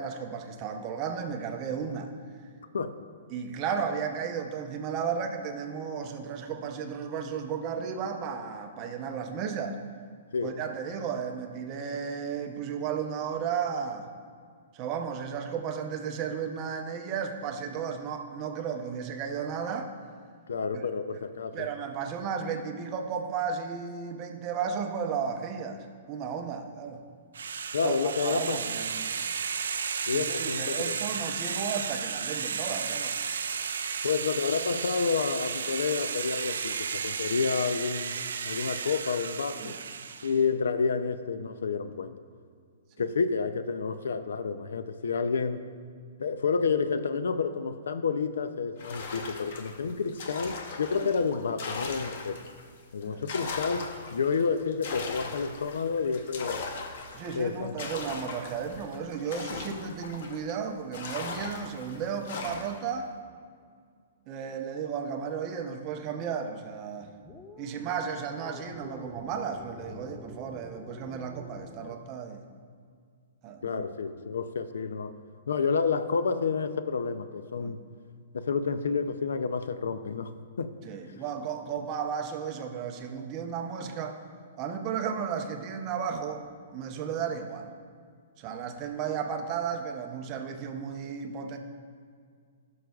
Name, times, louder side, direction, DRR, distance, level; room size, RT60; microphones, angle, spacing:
voice 1, 0.0-2.1 3.3-9.8 10.4-14.1 14.7-19.9 20.7-20.8 21.5-27.0 27.8-29.1 30.1-33.1 39.6-39.8 43.0-43.1 51.0-51.1 53.1-53.2 57.1-63.1 64.3-67.1 67.6-72.4 73.4-73.8 77.6-77.7 80.8-84.2 84.6-86.4 86.7-87.7 88.4-91.6, right 6 dB, 30° right, 5 dB, 0.7 m, -34 dB
voice 2, 20.5-21.7 27.7-28.6 30.1-30.9 34.0-38.2 38.5-39.7 40.2-42.1 43.0-45.6 46.2-52.4 52.9-56.6 57.3-57.7 73.6-75.2 75.5-77.8 78.3-80.3 80.6-80.7, left 5 dB, 90° left, 12 dB, 0.4 m, -29 dB
sound 1, 27.3-40.4, right 6 dB, 90° right, 0.4 m, -33 dB
sound 2, 48.8-52.6 53.0-60.5 60.9-62.9, left 4 dB, 55° left, 0.8 m, -39 dB
sound 3, 67.2-72.0, left 3 dB, 10° left, 0.4 m, -48 dB
14.5 x 6.3 x 2.4 m, 2.1 s
hypercardioid pair, 155°, 0 cm